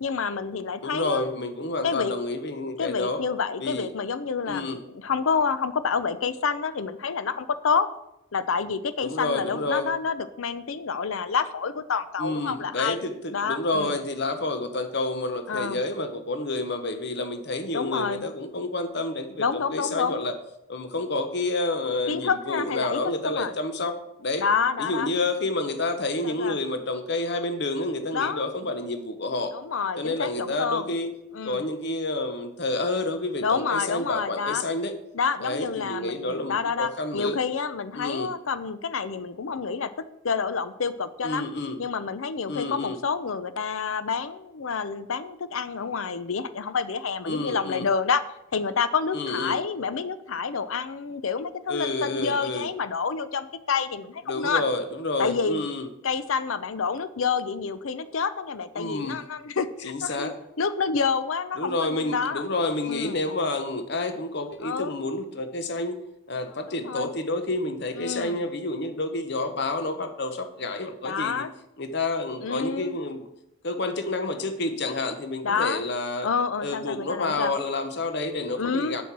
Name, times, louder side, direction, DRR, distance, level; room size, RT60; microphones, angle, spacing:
voice 1, 0.0-1.2 1.8-2.1 2.8-7.9 8.3-13.0 13.3-13.9 15.5-15.8 17.7-18.2 19.4-20.2 22.1-23.5 24.4-25.1 26.2-26.6 28.1-28.4 29.5-30.9 31.3-31.6 33.4-34.6 35.1-41.5 41.8-48.2 48.5-54.6 55.2-55.6 56.0-60.3 60.6-62.4 62.9-63.2 64.6-65.0 66.8-67.1 68.0-68.4 71.0-71.5 72.4-73.0 75.4-75.8 76.2-77.5 78.6-79.0, left 5 dB, 75° left, 14 dB, 0.6 m, -28 dB
voice 2, 0.8-3.2 3.6-3.9 4.5-4.8 9.0-9.9 12.2-20.3 20.7-24.5 24.8-29.6 30.0-31.1 31.4-34.9 35.4-37.4 38.0-38.3 41.2-41.8 42.5-43.0 47.3-47.9 49.1-49.6 51.7-52.7 54.3-55.9 58.8-59.2 59.8-60.3 61.6-65.9 66.3-71.4 71.8-73.2 73.6-76.3 76.6-79.0, left 2 dB, 55° left, 8 dB, 0.9 m, -29 dB
7.1 x 6.3 x 6.0 m, 0.85 s
head